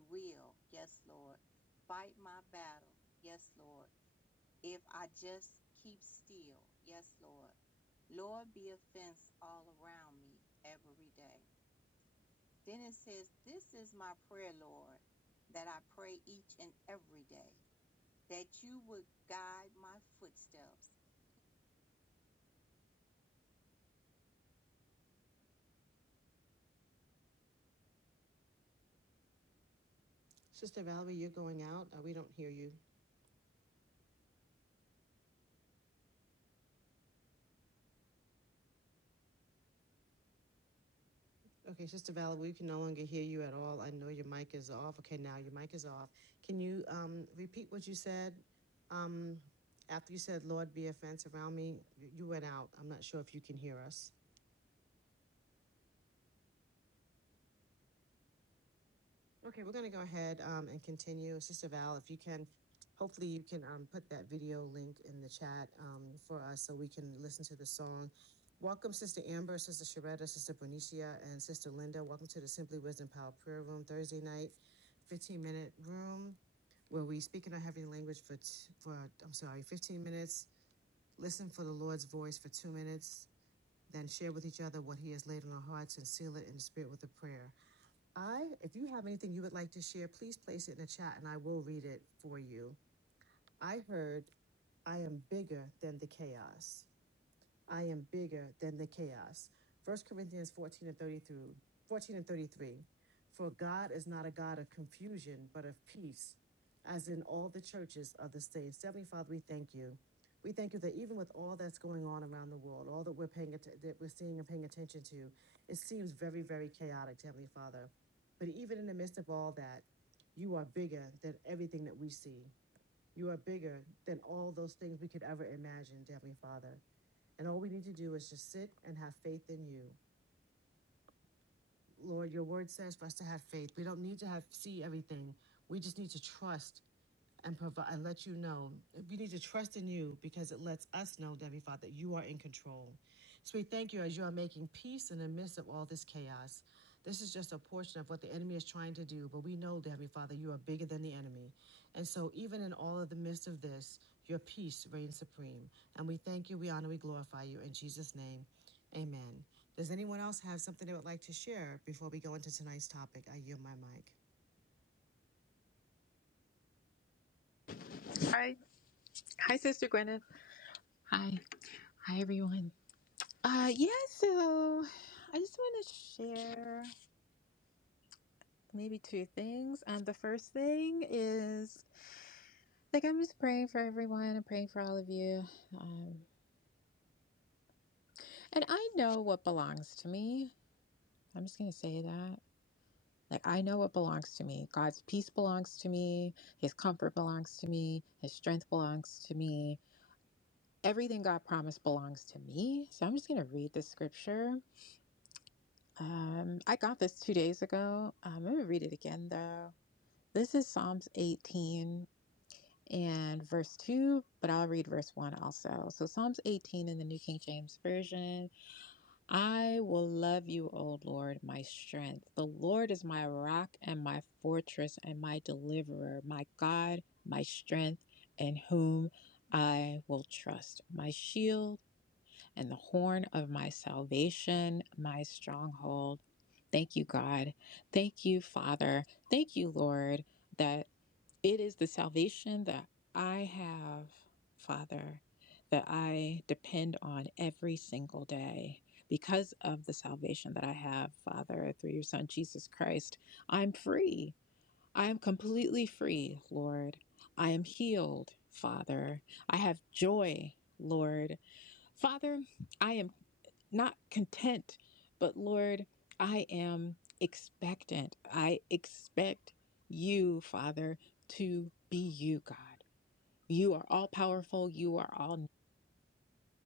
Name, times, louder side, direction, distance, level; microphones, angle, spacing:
voice 1, 0.0-1.4 1.9-3.9 4.6-7.5 8.1-11.5 12.7-15.0 15.5-17.7 18.3-20.8, left 1 dB, 10° left, 2.1 m, -56 dB
voice 2, 30.5-32.8 41.6-48.4 48.9-49.5 49.9-54.1 59.4-62.5 63.0-68.3 68.6-76.4 76.9-80.4 81.2-83.2 83.9-87.9 88.1-92.8 93.6-94.3 94.9-96.8 97.7-99.5 99.8-101.6 101.9-102.9 103.3-106.3 106.8-110.0 110.4-117.9 118.4-119.8 120.4-122.5 123.2-126.8 127.4-130.0 132.0-136.7 137.4-164.0, right 3 dB, 65° right, 0.8 m, -45 dB
voice 3, 167.7-168.6 169.4-170.8 171.1-172.7 173.2-177.0 178.7-182.5 182.9-186.2 188.2-190.5 191.3-192.4 193.3-199.8 200.8-205.0 206.0-209.7 210.3-212.1 212.5-212.6 212.9-219.0 219.3-231.8 232.3-236.2 236.7-240.2 240.6-240.9 241.4-242.9 243.1-244.2 244.6-248.8 249.1-254.3 254.9-256.9 257.2-258.2 258.5-260.5 260.8-262.5 262.8-263.1 263.7-264.8 265.2-265.8 266.2-266.9 267.2-269.4 269.9-271.0 271.3-272.8 273.5-275.5, left 4 dB, 50° left, 0.4 m, -37 dB
head